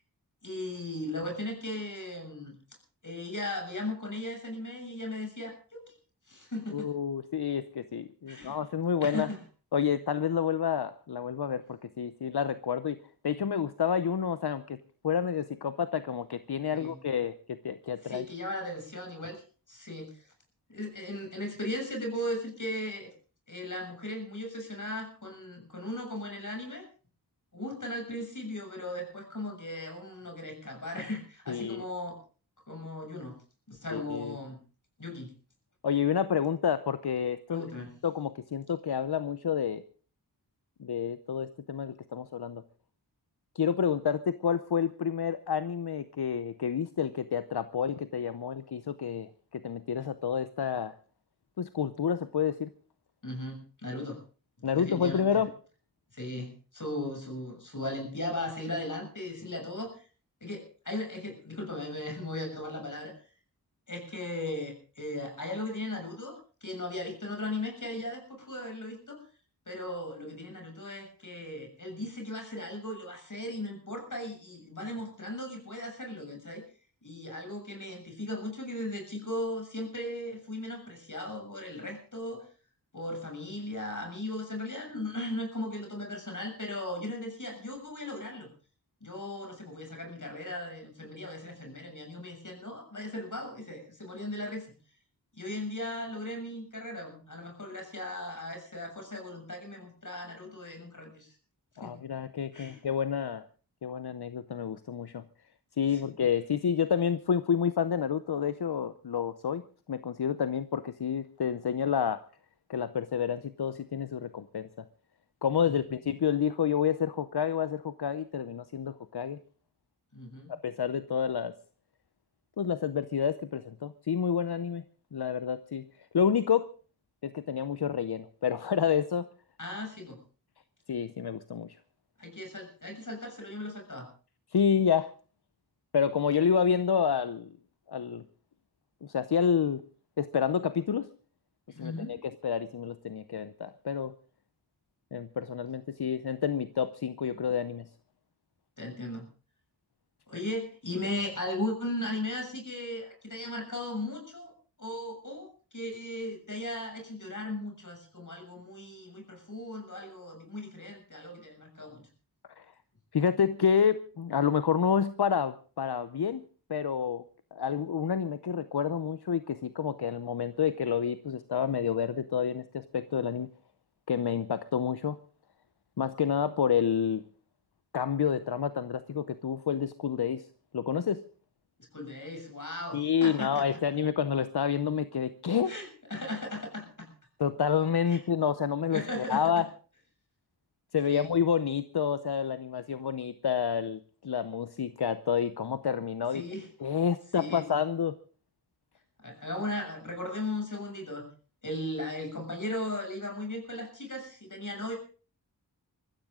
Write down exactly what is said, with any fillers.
Y la cuestión es que mm, ella, veíamos con ella ese anime y ella me decía, Uh, sí, es que sí. No, sí, es muy buena. Oye, tal vez la vuelva, la vuelva a ver porque sí, sí la recuerdo. Y de hecho me gustaba Yuno, o sea, aunque fuera medio psicópata, como que tiene algo sí, que, que, te- que sí, atrae. que llama la atención, igual, sí. En, en experiencia te puedo decir que eh, las mujeres muy obsesionadas con, con uno como en el anime, gustan al principio, pero después como que uno quiere escapar, así Sí, como, como Yuno, o sea, sí. como Yuki. Oye, y una pregunta, porque esto, Pregúntame. esto como que siento que habla mucho de, de todo este tema del que estamos hablando. Quiero preguntarte cuál fue el primer anime que, que viste, el que te atrapó, el que te llamó, el que hizo que, que te metieras a toda esta, pues, cultura, se puede decir. Ujú, Naruto, ¿Naruto fue el definitivamente. primero? Sí, su, su, su valentía para seguir adelante y decirle a todos. Es que, hay, es que, discúlpame, me, me voy a tomar la palabra. Es que eh, hay algo que tiene Naruto que no había visto en otros animes que ya después pude haberlo visto. Pero lo que tiene Naruto es que él dice que va a hacer algo y lo va a hacer y no importa y, y va demostrando que puede hacerlo, ¿cachai? Y algo que me identifica mucho que desde chico siempre fui menospreciado por el resto, por familia, amigos. En realidad no, no- no es como que lo tome personal, pero yo les decía, yo voy a lograrlo. Yo, no sé, pues voy a sacar mi carrera de enfermería, voy a ser enfermera. Y mis amigos me decían, no, vaya a ser vago, y se, se morían de la risa. Y hoy en día logré mi carrera, a lo mejor gracias a esa fuerza de voluntad que me mostraba Naruto de nunca rendirse. Ah, mira, qué, qué, qué buena, qué buena anécdota, me gustó mucho. Sí, Sí. porque sí, sí, yo también fui, fui muy fan de Naruto, de hecho lo soy, me considero también porque sí te enseña la, que la perseverancia y todo sí tiene su recompensa. Como desde el Ujú, principio él dijo, yo voy a ser Hokage, voy a ser Hokage y terminó siendo Hokage, ujú. a pesar de todas las, pues, las adversidades que presentó. Sí, muy buen anime, la verdad, sí. Lo único es que tenía mucho relleno, pero fuera de eso, Ah, sí, pues. sí, sí me gustó mucho. Hay que, sal- hay que saltárselo, yo me lo saltaba. Sí, ya. Pero como yo lo iba viendo al, al, o sea, así al, esperando capítulos, pues sí me tenía Ujú. que esperar y sí me los tenía que aventar. Pero eh, personalmente sí, entra en mi top cinco yo creo, de animes. Te entiendo. Oye, ¿y me algún anime así que, que te haya marcado mucho o, o que te haya hecho llorar mucho, así como algo muy, muy profundo, algo di- muy diferente, algo que te haya marcado mucho? Fíjate que a lo mejor no es para, para bien, pero algo- un anime que recuerdo mucho y que sí, como que en el momento de que lo vi, pues estaba medio verde todavía en este aspecto del anime, que me impactó mucho, más que nada por el cambio de trama tan drástico que tuvo, fue el de School Days. ¿Lo conoces? School Days, wow. Sí, no, ese anime cuando lo estaba viendo me quedé, ¿qué? Totalmente, no, o sea, no me lo esperaba. Se veía muy Sí, bonito, o sea, la animación bonita, el- la música, todo, y cómo terminó, dije, sí, ¿qué está sí. pasando? Hagamos una, recordemos un segundito. El, el compañero le iba muy bien con las chicas y tenía novio.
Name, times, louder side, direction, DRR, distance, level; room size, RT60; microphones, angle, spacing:
voice 1, 0.4-2.6 3.0-5.9 6.3-6.9 8.3-8.6 9.0-9.4 16.7-17.0 18.0-19.4 19.7-20.2 20.7-23.1 23.5-26.8 27.5-32.2 32.7-33.3 33.7-34.6 35.0-35.3 37.5-37.9 53.2-54.2 54.6-55.4 56.1-60.1 60.4-63.1 63.9-69.2 69.7-76.6 77.0-82.4 82.9-88.5 89.0-94.7 95.3-101.3 101.8-101.9 102.5-102.8 105.9-106.1 115.6-115.9 120.1-120.5 129.6-130.2 132.2-134.1 141.7-142.1 148.8-149.3 150.3-154.5 154.8-162.1 181.9-183.8 185.7-187.1 188.1-188.2 188.9-189.6 191.1-191.3 196.3-196.7 197.3-197.7 199.2-201.2 201.6-205.0, left 1 dB, 50° left, 3 dB, 7.0 m, -37 dB
voice 2, 6.7-9.3 9.7-13.0 13.2-14.8 15.0-18.3 31.5-31.8 33.9-34.4 35.8-37.7 38.0-39.8 40.8-42.6 43.6-50.9 51.6-52.7 54.6-55.5 101.8-103.5 103.8-105.2 105.8-109.6 109.9-112.2 112.7-114.8 115.4-119.4 120.5-121.5 122.6-124.8 125.1-125.8 126.1-126.7 127.2-129.3 130.9-131.8 134.5-135.1 135.9-137.5 137.9-138.2 139.0-139.8 140.2-141.1 141.8-144.1 145.1-147.9 162.6-162.7 163.1-166.4 166.7-167.2 167.5-173.5 174.1-175.2 176.0-177.2 177.9-180.5 180.7-181.2 182.9-185.7 187.4-189.6 190.9-196.4 196.8-198.2, left 7 dB, 80° left, 13 dB, 0.8 m, -29 dB
22.5 x 14.5 x 3.8 m, 0.39 s
wide cardioid pair, 55°, 39 cm